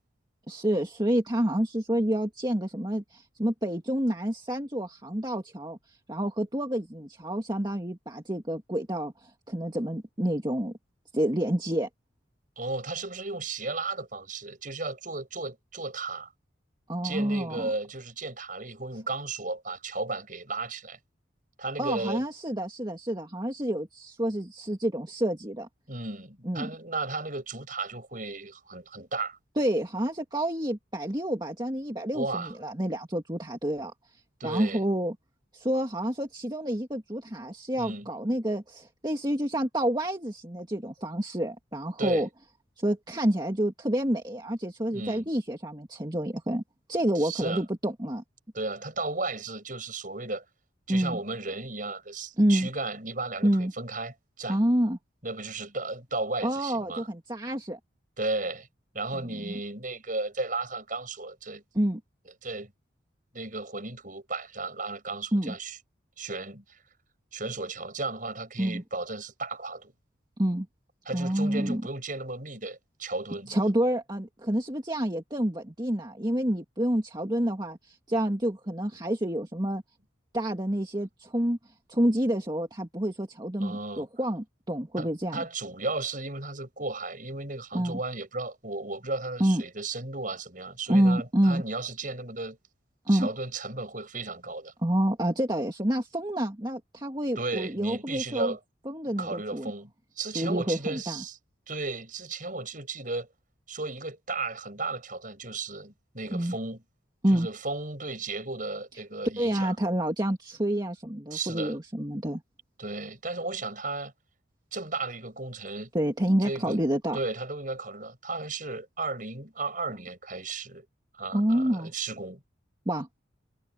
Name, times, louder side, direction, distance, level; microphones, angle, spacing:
voice 1, 0.5-10.7 11.1-11.9 16.9-17.7 21.8-25.7 26.4-26.7 29.6-33.9 34.4-35.1 35.5-42.3 42.8-46.6 46.9-48.2 50.9-51.2 52.4-52.7 53.4-53.7 54.5-55.0 56.4-57.8 59.1-59.6 61.8-62.0 65.3-65.6 68.6-68.8 70.4-70.7 71.1-71.8 73.5-79.8 80.3-81.6 81.9-85.5 87.7-88.0 89.4-89.6 90.9-91.6 93.1-93.3 94.8-98.5 98.9-99.7 100.3-101.2 106.3-106.6 107.2-107.5 109.4-112.4 115.9-117.2 121.3-121.9 122.9-123.1, right 1 dB, 20° right, 2.0 m, -28 dB
voice 2, 12.6-16.3 17.0-21.0 21.6-22.2 25.9-29.4 32.1-32.6 34.4-34.8 37.8-38.1 42.0-42.3 44.8-45.3 47.1-47.6 48.5-50.4 50.9-54.6 55.2-57.1 58.2-58.7 58.9-61.6 62.4-62.7 63.3-65.8 66.2-66.8 67.3-69.9 71.1-73.5 83.6-84.1 85.0-92.6 93.1-94.7 97.4-98.6 99.0-101.4 101.7-103.3 103.7-106.8 107.3-109.8 111.3-111.8 112.8-114.1 114.7-115.9 116.4-116.8 117.1-120.9 121.1-122.4, right 3 dB, 40° right, 7.7 m, -34 dB
head